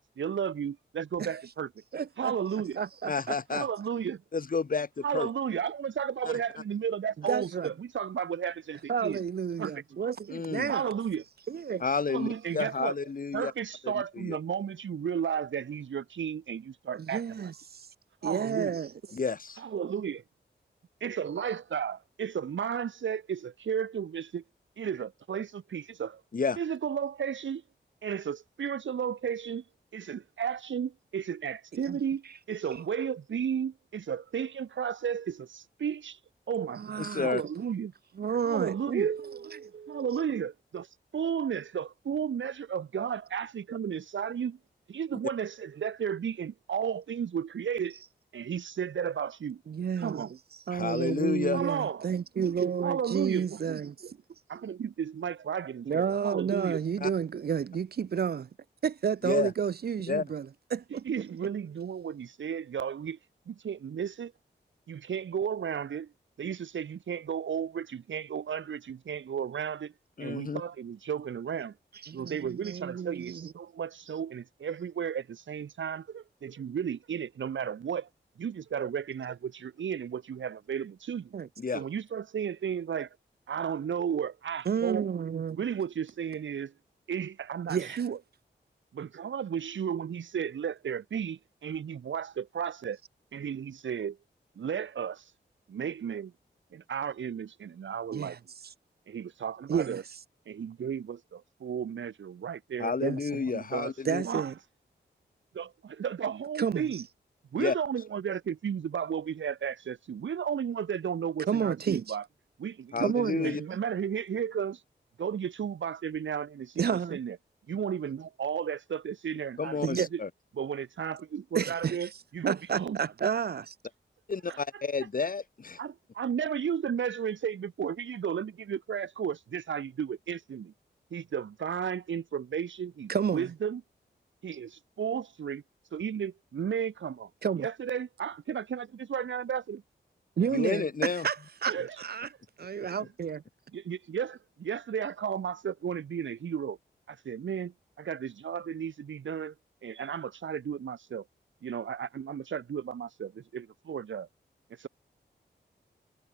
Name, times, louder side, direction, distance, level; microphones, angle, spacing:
voice 1, 0.2-1.7 2.2-2.8 3.5-4.2 5.0-9.2 9.6-9.7 10.7-11.2 12.1-12.9 13.3-17.5 18.2-18.8 19.6-20.2 21.0-24.4 24.8-26.2 26.6-27.6 28.0-29.6 29.9-36.2 36.5-37.9 38.4-39.1 39.9-40.9 41.1-44.6 44.9-48.0 48.3-49.6 50.0-50.3 51.5-52.1 52.8-53.8 54.5-56.8 61.1-63.2 63.5-64.3 64.9-66.1 66.4-69.9 70.2-71.7 72.1-78.1 78.4-81.3 81.7-83.1 83.5-85.1 85.5-86.7 87.1-88.2 88.9-93.0 93.3-94.2 94.6-95.2 95.7-96.3 96.7-98.4 99.1-100.0 100.5-102.9 103.5-103.9 104.2-104.5 105.5-107.0 107.5-112.2 112.6-113.0 113.4-114.8 115.2-117.4 117.7-120.2 120.6-123.0 124.5-124.8 125.8-130.7 131.1-133.8 134.4-135.6 135.9-137.3 137.6-139.8 141.7-141.9 143.9-146.8 147.1-149.5 149.8-151.2 151.6-154.3 154.8-154.9, right 8 dB, 85° right, 1.1 m, -33 dB
voice 2, 1.9-2.3 2.8-3.6 7.2-7.7 8.9-10.9 11.5-11.8 16.9-17.9 18.2-18.9 31.9-32.0 36.8-37.3 38.2-40.1 49.7-50.4 50.7-54.2 54.5-54.6 55.9-58.5 58.8-61.0 72.0-73.5 81.3-81.5 84.7-85.6 87.7-88.0 98.1-98.4 99.7-100.0 103.0-103.2 104.0-104.5 106.6-107.0 111.5-112.2 113.0-113.8 116.8-117.2 119.8-120.1 121.5-122.1 122.4-123.7 133.1-133.5 137.4-137.7 140.4-142.3 142.6-143.4, right 7 dB, 55° right, 0.5 m, -31 dB
voice 3, 3.1-3.7 4.3-5.3 10.3-10.7 11.8-13.5 13.8-14.4 19.1-19.6 26.3-26.6 37.0-37.4 50.7-51.6 57.0-57.1 59.2-59.5 60.1-60.2 70.2-70.6 81.6-81.8 102.8-104.2 107.6-107.7 112.9-113.6 119.6-120.3 124.3-125.8 140.5-141.3, left 4 dB, 45° left, 1.1 m, -31 dB
cardioid pair, 50°, 19 cm